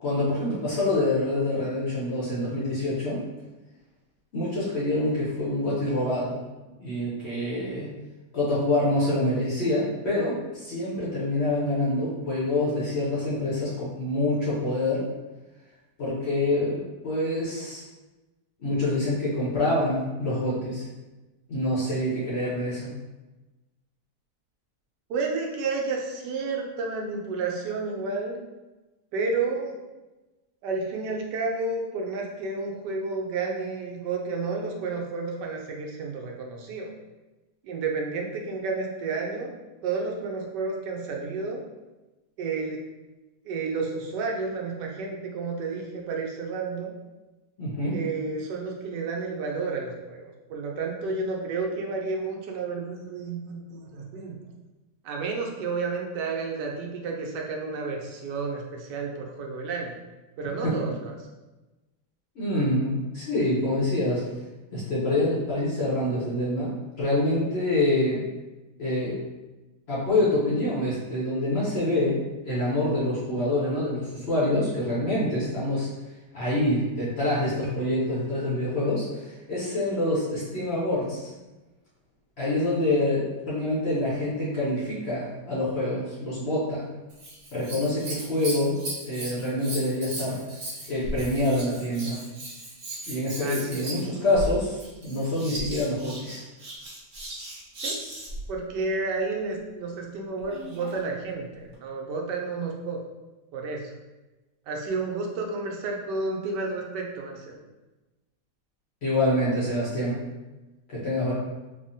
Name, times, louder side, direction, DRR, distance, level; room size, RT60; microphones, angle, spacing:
voice 1, 0.0-3.2 4.3-6.4 6.8-7.9 8.3-15.1 16.0-17.8 18.6-20.9 21.5-22.9 47.6-48.0 60.6-60.8 62.4-64.2 64.7-68.2 68.8-69.2 69.9-72.2 72.4-75.9 76.3-81.3 82.4-86.9 87.5-90.4 90.9-92.2 93.1-96.4 109.0-110.2 110.9-111.3, left 1 dB, 55° left, -8 dB, 0.7 m, -26 dB
voice 2, 25.1-28.4 29.1-29.7 30.6-36.9 37.6-39.5 39.8-41.6 42.4-42.8 43.4-46.9 47.9-54.4 55.0-60.0 60.4-61.1 93.4-93.9 97.8-98.0 98.5-103.0 103.5-103.9 104.7-107.6, right 4 dB, 90° right, 0 dB, 1.2 m, -31 dB
Scissors, 87.1-98.5 100.4-101.0 101.7-101.8, right 1 dB, 55° right, 1.1 m, -37 dB
3.4 x 2.1 x 2.6 m, 1.1 s
omnidirectional pair, 1.8 m